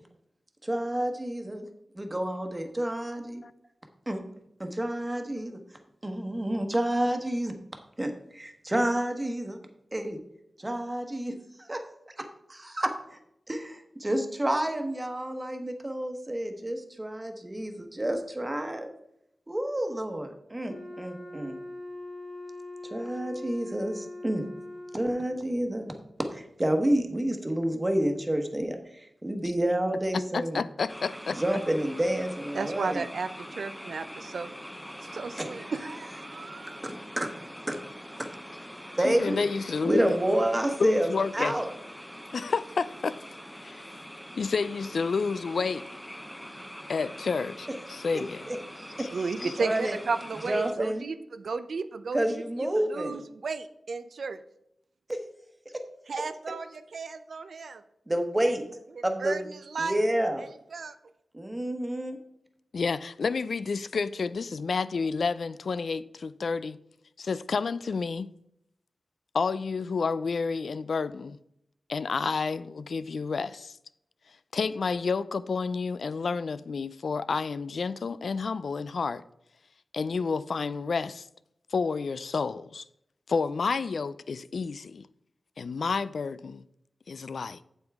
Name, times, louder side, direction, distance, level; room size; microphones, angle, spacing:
voice 1, 0.6-1.7 1.9-3.4 4.1-4.2 4.6-5.6 6.0-7.6 8.0-9.6 9.9-10.2 10.6-13.2 13.5-18.9 19.5-21.6 22.8-24.4 24.9-25.9 26.3-30.6 31.4-33.0 35.4-35.5 36.8-37.3 37.7-37.8 39.0-39.4 39.8-41.1 41.3-41.7 48.5-49.1 49.4-49.9 50.4-51.1 52.1-53.2 55.1-55.2 55.7-55.8 58.1-58.6 59.0-59.4 59.8-60.4 61.3-62.2, right 1 dB, 20° right, 1.2 m, -29 dB
Wind instrument woodwind instrument, 20.7-25.3, left 2 dB, 60° left, 3.0 m, -42 dB
voice 2, 30.3-31.4 39.0-40.2 40.8-41.5 42.3-43.2 43.6-43.9 44.4-45.9 46.9-48.4 49.0-49.1 49.4-49.5 62.7-66.8 67.2-68.3 69.3-71.4 71.9-73.8 74.5-79.2 79.9-81.3 81.7-82.8 83.3-85.1 85.6-86.6 87.1-87.6, left 4 dB, 75° left, 0.3 m, -30 dB
sound 1, 30.9-50.7, equal, 5° left, 0.6 m, -44 dB
voice 3, 32.5-34.5 35.0-36.8 49.1-54.4 56.1-57.8 59.2-60.0 60.4-61.0, right 4 dB, 80° right, 0.5 m, -34 dB
8.1 x 8.1 x 3.5 m
wide cardioid pair, 90°, 0 cm